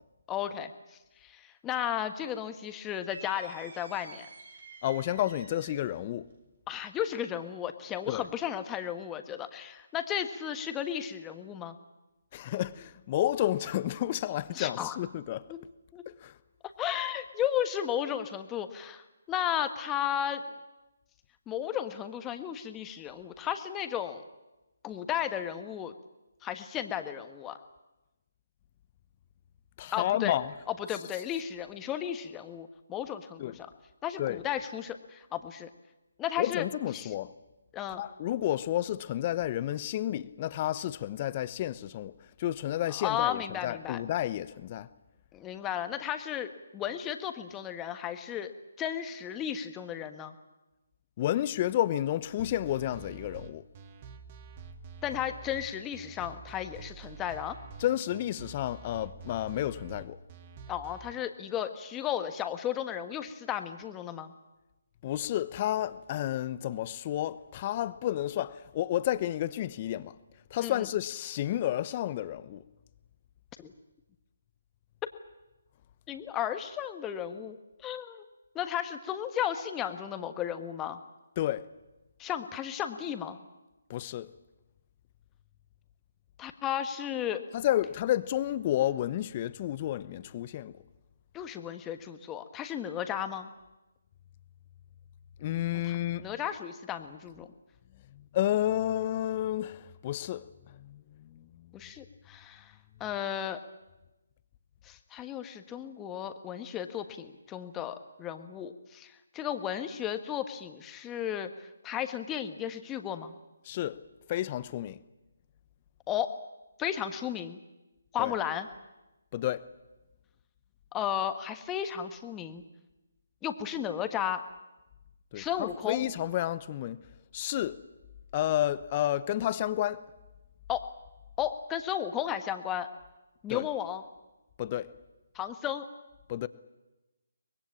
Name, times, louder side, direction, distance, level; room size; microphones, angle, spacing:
voice 1, 0.3-0.7 1.2-4.3 6.7-11.8 14.5-15.0 15.5-15.6 15.9-16.0 16.8-20.4 21.5-24.2 24.8-25.9 26.4-27.6 29.9-30.3 30.9-33.7 34.0-35.7 36.2-36.6 36.9-37.1 37.7-38.0 43.0-44.0 45.3-48.5 48.8-50.3 55.0-57.6 60.7-64.3 70.6-70.9 73.6-73.7 76.1-77.6 77.8-78.2 78.5-81.0 82.2-83.4 86.4-87.4 91.3-93.5 96.2-97.5 101.7-102.7 103.0-103.6 104.8-113.3 116.1-116.3 116.8-117.6 118.1-118.7 120.9-122.6 123.4-124.4 125.3-126.1 130.7-130.8 131.4-132.9 133.4-134.0 135.3-135.9, left 10 dB, 15° left, 1.5 m, -34 dB
sound 1, 3.1-6.0, right 4 dB, 60° right, 4.4 m, -50 dB
voice 2, 4.8-6.3 8.1-8.3 12.3-15.5 16.1-16.3 29.8-30.5 33.4-33.6 34.2-34.4 36.4-37.3 38.0-44.9 51.2-53.6 57.8-60.2 65.0-70.1 70.5-72.6 81.4-81.6 83.9-84.3 87.5-90.8 95.4-96.3 98.1-101.8 113.6-114.0 114.3-115.0 118.2-118.3 119.3-119.6 125.3-127.0 127.3-127.8 128.3-130.0 133.5-133.7 134.6-134.9 136.3-136.5, left 13 dB, 30° left, 0.9 m, -31 dB
sound 2, 52.4-61.1, right 5 dB, 35° right, 1.8 m, -47 dB
24.0 x 20.5 x 8.7 m
figure-of-eight pair, 150°, 0 cm